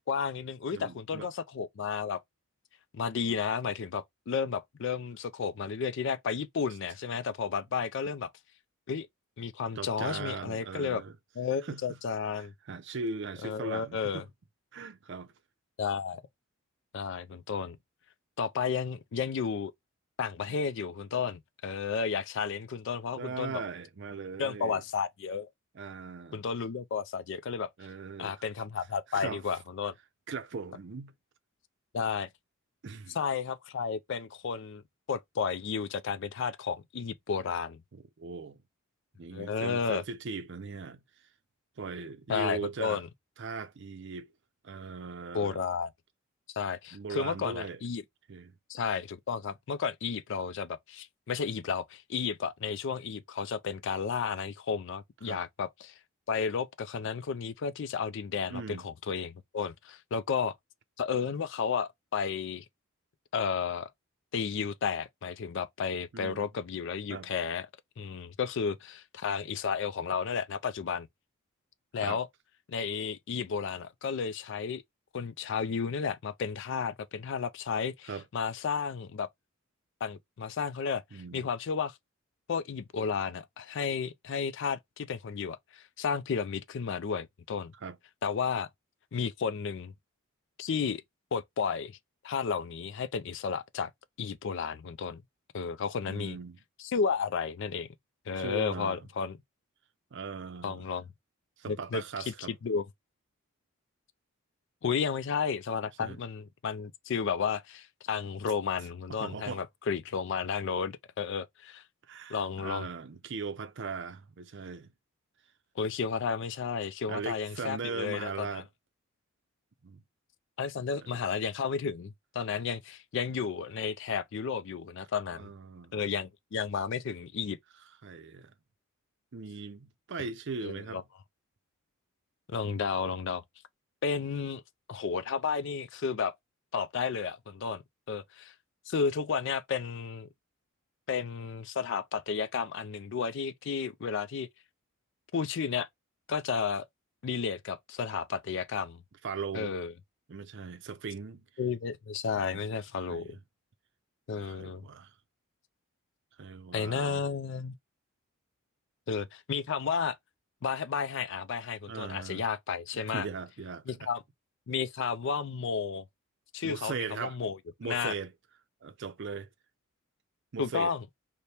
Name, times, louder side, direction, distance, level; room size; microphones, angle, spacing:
voice 1, 0.1-2.2 2.9-8.3 8.9-9.1 9.4-11.0 11.4-12.5 13.4-14.3 15.8-16.2 16.9-17.8 18.4-19.7 20.2-23.6 24.4-25.5 26.3-27.7 28.2-29.9 31.9-32.3 33.1-34.8 35.1-37.8 39.3-40.0 42.3-43.1 45.3-45.9 46.5-48.0 48.7-55.9 56.3-60.5 61.0-62.6 63.3-63.9 64.3-67.7 68.0-71.1 71.9-72.3 72.7-74.8 75.1-79.3 80.0-81.9 82.5-87.7 88.2-88.7 89.1-89.9 90.6-91.0 91.3-92.0 92.2-93.9 94.2-95.2 95.5-96.4 96.8-97.9 98.3-99.4 100.6-101.1 101.7-102.3 102.6-102.9 104.8-111.8 112.3-112.9 115.8-118.6 120.6-125.5 125.9-127.6 130.6-131.0 132.5-133.4 134.0-134.6 134.9-136.3 136.7-138.5 138.9-140.3 141.1-144.5 145.3-145.9 146.3-146.9 147.2-149.0 149.5-149.9 151.6-153.3 154.3-154.8 156.7-157.7 159.1-160.2 160.6-163.3 163.9-164.2 164.7-166.0 166.5-167.6 167.8-168.1 170.6-171.0, left 6 dB, 55° left, 0.4 m, -32 dB
voice 2, 0.7-1.3 9.8-11.1 11.6-11.8 12.4-14.3 14.7-15.3 23.2-24.8 25.7-26.4 27.8-28.4 29.1-29.4 30.3-31.1 32.8-33.2 37.9-38.6 39.2-41.0 41.8-43.0 43.4-44.3 44.6-45.6 46.9-47.8 48.3-48.5 55.2-55.4 58.5-58.8 66.1-66.5 67.1-67.3 72.0-72.2 78.1-78.2 81.1-81.5 87.8-88.0 96.1-96.6 98.4-99.0 100.1-100.9 101.6-102.5 106.0-106.2 109.1-109.6 112.1-114.9 117.1-118.7 119.8-120.0 121.1-121.2 125.3-126.0 128.0-128.5 129.3-131.0 149.2-149.7 150.3-151.4 152.4-152.6 153.1-153.4 154.4-155.1 156.4-157.2 161.9-162.4 162.9-164.1 166.6-167.5 167.8-168.3 168.8-169.5 170.5-170.9, right 4 dB, 55° right, 0.5 m, -39 dB
4.2 x 2.1 x 3.3 m
head